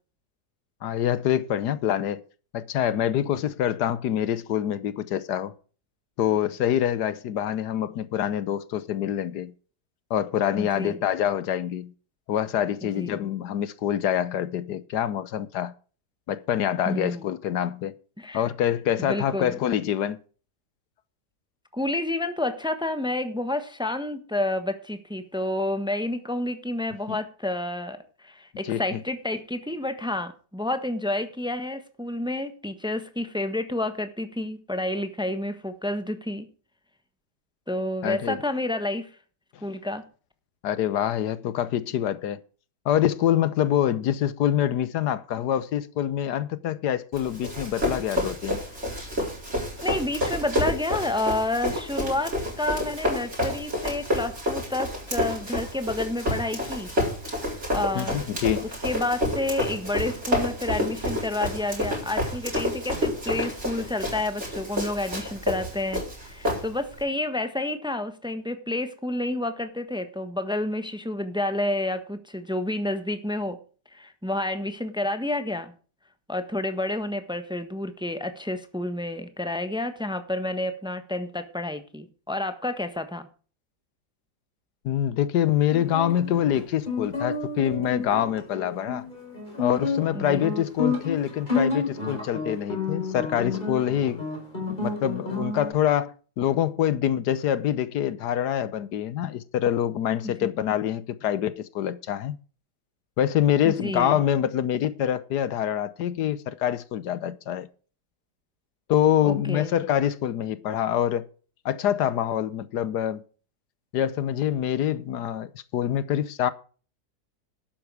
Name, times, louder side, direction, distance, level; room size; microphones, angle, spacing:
voice 1, 0.8-2.2 2.5-5.5 6.2-9.5 10.1-11.9 12.3-15.7 16.3-17.9 18.3-20.2 28.6-29.0 38.0-38.4 40.6-42.4 42.8-48.6 57.9-58.7 84.8-89.0 89.6-94.2 94.6-102.4 103.2-107.7 108.9-111.2 111.6-113.2 113.9-116.5, left 10 dB, 80° left, 1.4 m, -25 dB
voice 2, 10.5-11.0 12.8-13.2 16.8-17.2 18.2-18.4 19.0-19.5 21.7-36.5 37.7-39.1 39.6-40.0 49.8-56.9 57.7-58.2 58.8-73.6 73.9-75.7 76.3-83.3 90.1-90.5 100.2-100.5 103.6-104.2 109.2-109.7, left 1 dB, 5° right, 1.2 m, -29 dB
Run, 47.1-67.0, left 1 dB, 45° right, 7.2 m, -29 dB
Guitar, 85.7-95.7, left 4 dB, 25° left, 4.7 m, -30 dB
12.0 x 9.3 x 4.9 m
omnidirectional pair, 1.7 m